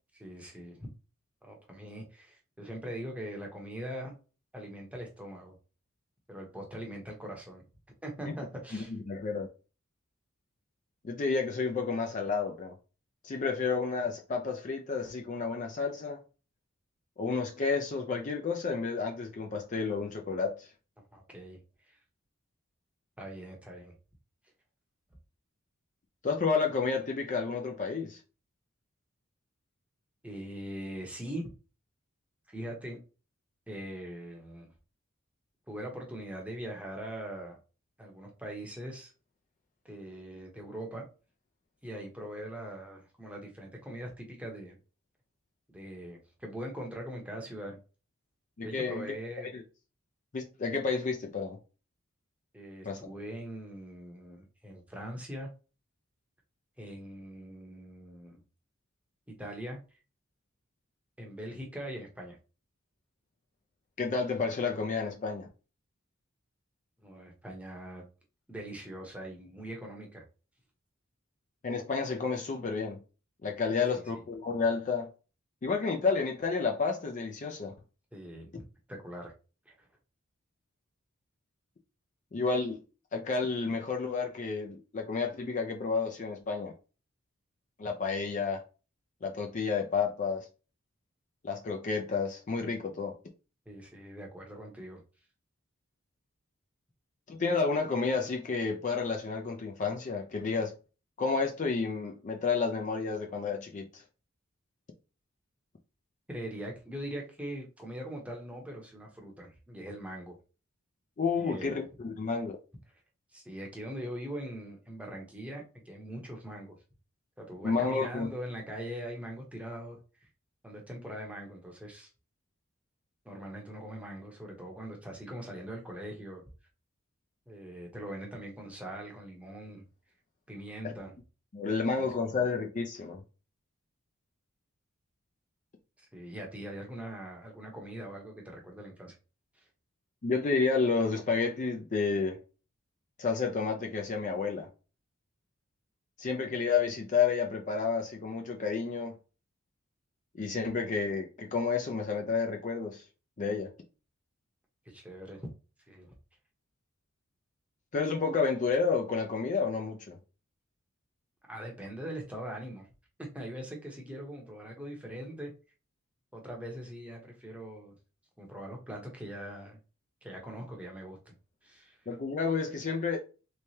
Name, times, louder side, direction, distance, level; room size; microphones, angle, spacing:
voice 1, 0.2-0.9 1.4-4.1 4.5-5.5 6.3-7.6 8.0-8.9 21.1-21.6 21.9-22.0 23.2-23.9 30.2-31.5 32.5-33.0 33.7-34.7 35.7-37.6 38.0-39.1 39.8-41.0 41.8-44.8 45.7-47.8 48.6-49.5 52.5-55.5 56.8-58.4 59.3-59.8 61.2-62.4 67.0-68.0 68.5-70.2 73.9-74.2 78.1-79.3 79.7-79.9 93.7-95.0 106.3-110.3 111.4-111.9 113.3-116.7 117.4-120.0 120.6-122.1 123.2-126.4 127.5-129.8 130.5-131.1 131.7-132.1 136.0-139.1 154.9-155.5 155.9-156.1 161.5-162.9 163.3-165.5 166.3-167.9 168.4-169.8 170.2-171.3 171.6-172.0, right 1 dB, 5° right, 0.9 m, -42 dB
voice 2, 8.7-9.5 11.0-12.7 13.2-16.2 17.2-20.7 26.2-28.2 48.6-49.1 49.5-49.6 50.3-51.6 52.9-53.0 64.0-65.5 71.6-73.0 73.4-75.1 75.6-77.7 82.3-82.8 83.1-86.7 87.8-88.6 89.2-90.5 91.4-93.2 97.3-100.7 101.2-104.0 111.2-112.5 117.6-118.3 130.8-130.9 131.5-133.2 140.2-142.4 143.2-144.7 146.2-149.1 150.3-153.0 153.4-153.7 157.9-160.2 172.1-173.2, left 5 dB, 35° left, 0.4 m, -30 dB
3.3 x 3.1 x 2.8 m
head